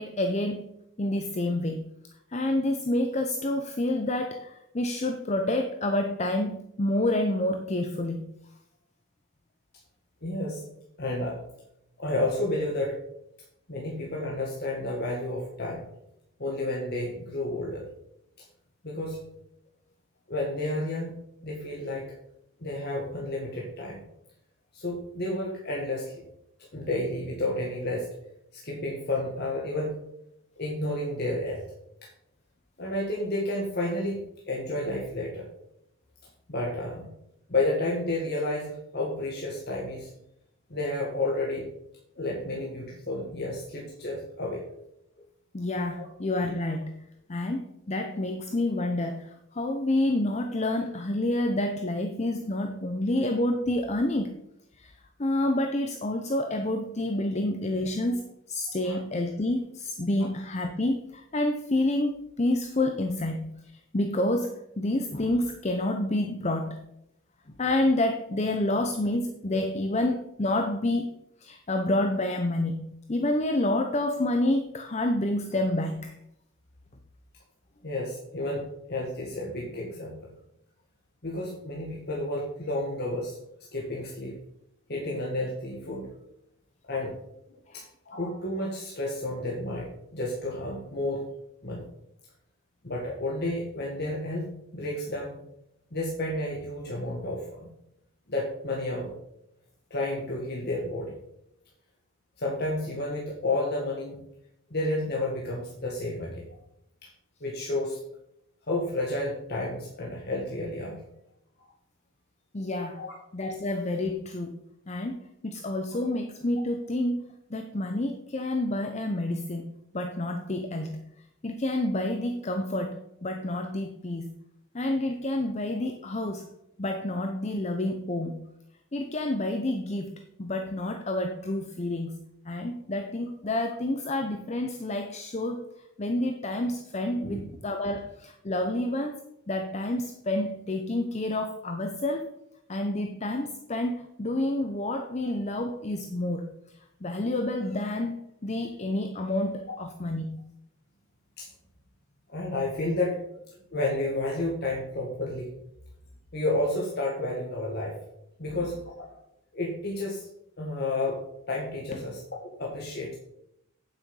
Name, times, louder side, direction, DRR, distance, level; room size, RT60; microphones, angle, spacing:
voice 1, 0.0-1.8 2.3-8.4 45.5-47.0 47.3-54.3 54.8-54.9 55.2-63.6 63.9-66.8 67.5-71.1 71.4-76.1 87.7-87.8 112.5-113.0 113.3-114.5 114.9-119.7 119.9-121.0 121.4-124.3 124.7-126.5 126.8-128.5 128.9-132.2 132.5-135.7 136.0-142.3 142.7-146.5 147.0-148.2 148.4-150.4, left 1 dB, 30° left, 6 dB, 0.6 m, -29 dB
voice 2, 10.2-10.6 11.0-11.4 12.0-13.0 13.7-15.9 16.4-17.8 18.8-19.2 20.3-21.2 21.4-22.1 22.6-24.0 24.7-26.2 26.7-28.1 28.5-30.0 30.6-31.6 32.0-32.1 32.8-34.2 34.5-35.5 36.5-37.1 37.5-40.1 40.7-41.7 42.2-44.6 46.0-46.1 58.8-59.0 77.8-80.1 81.2-83.4 83.7-84.3 84.9-86.1 86.9-87.2 87.7-91.2 91.6-91.9 92.8-95.4 95.9-97.7 98.3-99.1 99.9-101.2 102.4-104.2 104.7-106.5 107.0-107.1 107.4-108.0 108.7-111.0 112.9-113.1 137.2-137.4 151.4-151.5 152.3-153.2 153.7-155.5 156.3-158.0 158.4-159.1 159.5-160.3 160.6-161.2 161.5-163.2, left 2 dB, 50° left, -3 dB, 1.8 m, -31 dB
9.1 x 7.6 x 5.4 m, 0.80 s
head